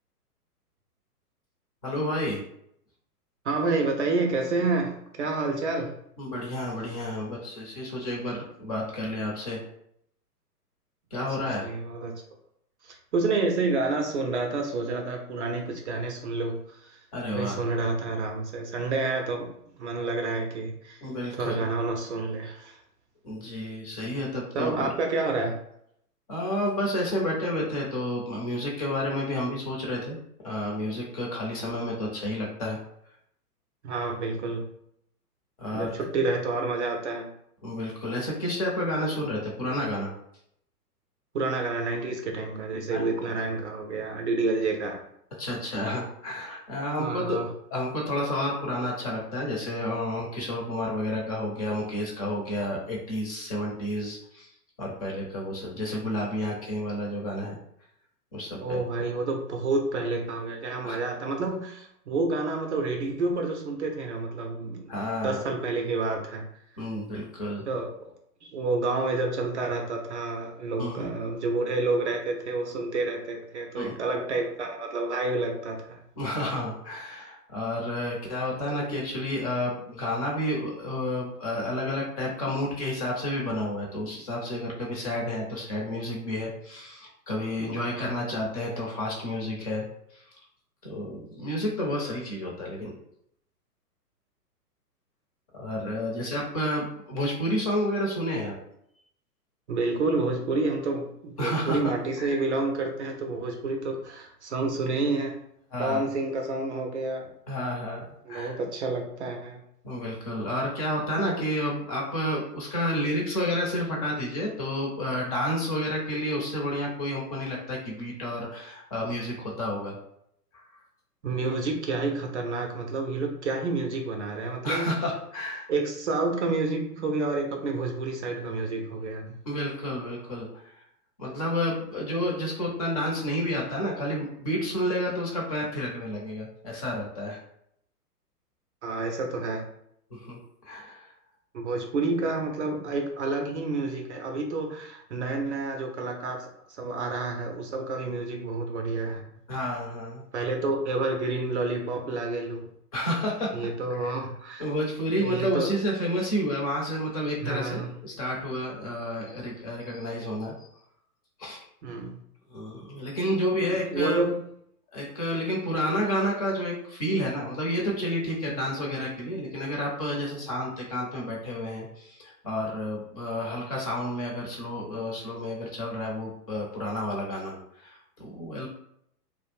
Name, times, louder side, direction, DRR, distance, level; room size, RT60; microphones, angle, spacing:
voice 1, 1.8-2.4 6.2-9.6 11.1-11.7 17.1-17.6 20.0-20.1 21.0-21.7 23.2-24.9 26.3-30.2 30.4-32.8 35.6-35.9 37.6-40.1 42.9-43.0 45.4-47.4 47.7-54.5 54.8-57.6 58.3-58.8 60.8-61.0 64.9-65.4 66.8-67.7 70.8-71.1 73.8-74.0 76.2-89.9 90.1-90.3 90.8-92.9 95.5-98.5 101.4-102.4 105.7-106.1 107.5-108.0 108.3-108.5 109.8-120.0 120.5-120.6 124.6-125.7 129.4-130.8 131.2-137.4 140.1-140.4 140.6-141.1 149.5-150.2 152.9-153.5 154.0-154.1 154.6-160.7 161.4-161.6 162.5-164.2 164.9-178.7, left 1 dB, 25° left, -2 dB, 0.5 m, -30 dB
voice 2, 3.4-5.9 11.6-12.1 12.8-17.0 17.3-19.5 19.8-21.0 21.3-22.8 24.5-25.6 33.8-34.6 35.7-37.3 41.3-45.0 47.0-47.5 58.6-64.9 65.2-66.4 67.7-68.1 68.5-76.0 87.6-88.2 99.7-105.4 105.8-107.3 108.3-109.6 121.2-125.0 125.7-129.4 138.8-139.6 141.5-146.5 146.8-149.2 150.3-152.7 153.5-154.6 155.2-155.7 157.4-157.9 161.8-162.2 163.3-163.4 163.6-164.4, right 3 dB, 50° right, 2 dB, 0.5 m, -29 dB
2.3 x 2.0 x 3.2 m, 0.72 s
figure-of-eight pair, 125°, 48 cm